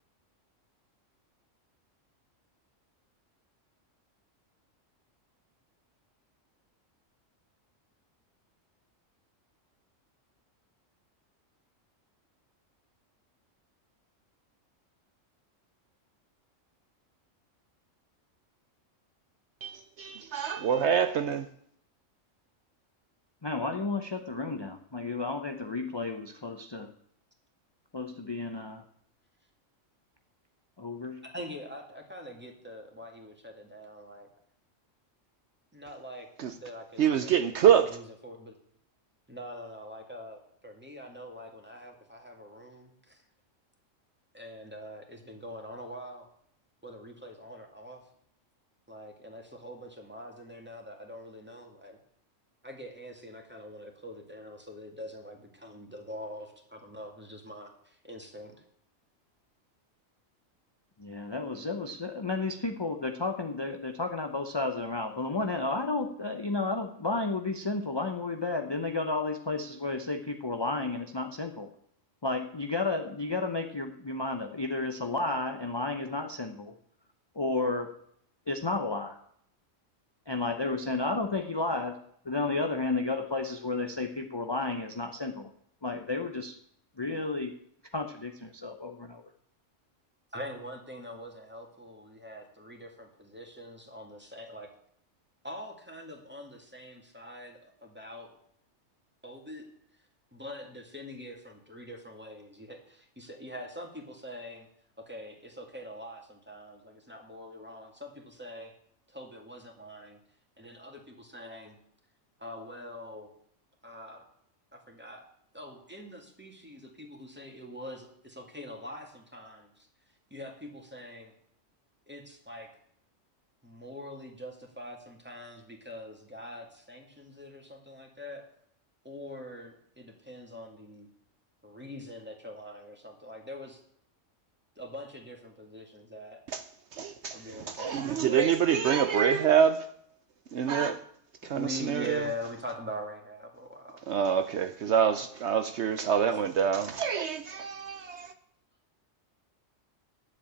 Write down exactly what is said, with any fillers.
What happening? Man, why do you want to shut the room down? Like, I don't think the replay was close to close to being uh over. I think yeah, I, I kind of get the why he would shut it down. Like, not like because he was getting cooked. For, but no, no, no. Like, uh, for me, I know like when I have if I have a room and uh, it's been going on a while, whether replay's on or off. Like, and there's a whole bunch of mods in there now that I don't really know. Like, I get antsy and I kind of want to close it down so that it doesn't like become devolved. I don't know. It's just my instinct. Yeah, that was it. Was I mean, these people they're talking they're they're talking out both sides of their mouth. On the one hand, oh, I don't, uh, you know, I don't lying would be sinful. Lying would be bad. Then they go to all these places where they say people are lying and it's not sinful. Like, you gotta you gotta make your your mind up. Either it's a lie and lying is not sinful, or it's not a lie. And like they were saying, I don't think he lied. But then on the other hand, they go to places where they say people are lying and it's not sinful. Like, they were just really contradicting themselves over and over. I think one thing that wasn't helpful, we had three different positions on the same, like, all kind of on the same side about COVID, but defending it from three different ways. You had, you said you had some people saying, okay, it's okay to lie sometimes, like it's not morally wrong. Some people say Tobit wasn't lying, and then other people saying, uh, well, uh, I forgot. Oh, in the species of people who say it was, it's okay to lie sometimes, you have people saying it's like morally justified sometimes because God sanctions it or something like that, or it depends on the reason that you're lying or something. Like, there was a bunch of different positions that. Did anybody bring up Rahab in that kind of scenario? Yeah, we talked about Rahab for a while. Oh, okay. Because I was I was curious how that went down. There he is.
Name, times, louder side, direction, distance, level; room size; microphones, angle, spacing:
voice 1, 20.0-21.5 36.4-36.5 37.0-37.9 136.5-136.6 136.9-137.4 137.7-139.8 140.5-141.0 141.5-142.2 144.1-148.3, right 8 dB, 65° right, 0.9 m, -26 dB
voice 2, 23.4-26.9 27.9-28.8 30.8-31.2 61.0-71.7 72.2-76.7 77.4-77.9 78.5-79.2 80.3-82.0 82.2-85.5 85.8-86.6 87.0-87.5 87.9-89.2, left 3 dB, 25° left, 0.6 m, -32 dB
voice 3, 31.2-34.3 35.7-38.6 39.3-43.2 44.3-46.3 46.8-48.0 48.9-52.0 52.6-58.5 90.3-94.7 95.4-98.4 99.2-99.7 100.3-104.7 105.0-108.7 109.1-110.2 110.6-111.8 112.4-113.3 113.8-114.3 114.7-115.2 115.5-119.9 120.3-121.3 122.1-122.7 123.6-128.4 129.0-131.1 131.6-133.8 134.8-136.4 137.3-138.3 141.5-144.0, equal, 10° right, 2.1 m, -44 dB
10.0 x 7.6 x 8.6 m
omnidirectional pair, 1.3 m